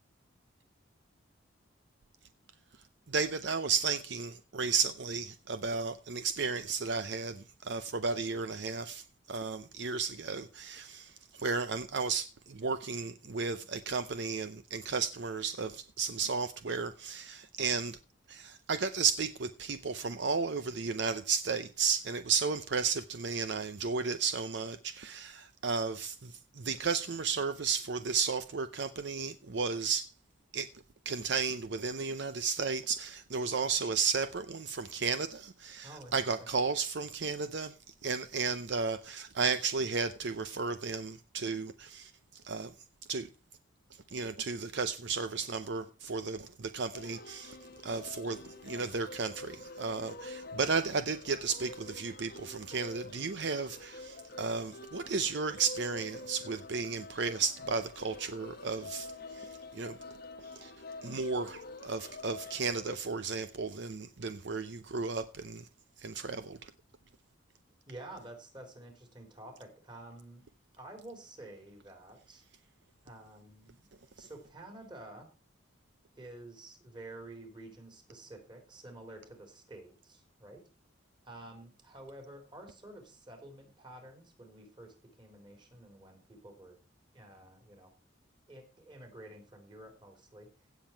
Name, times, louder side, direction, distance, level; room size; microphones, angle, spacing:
voice 1, 3.1-18.0 18.3-30.1 30.5-30.7 31.1-42.7 43.1-43.3 43.9-47.6 47.8-60.0 60.6-60.7 61.0-65.7 66.0-66.7, right 5 dB, 60° right, 0.6 m, -34 dB
voice 2, 35.8-36.5 67.9-70.4 70.8-72.4 73.0-73.9 74.2-75.3 76.2-80.6 81.2-86.8 87.1-87.9 88.5-90.5, right 1 dB, 25° right, 3.7 m, -50 dB
sound 1, 46.9-63.0, left 2 dB, 50° left, 1.2 m, -47 dB
16.5 x 7.4 x 4.6 m
head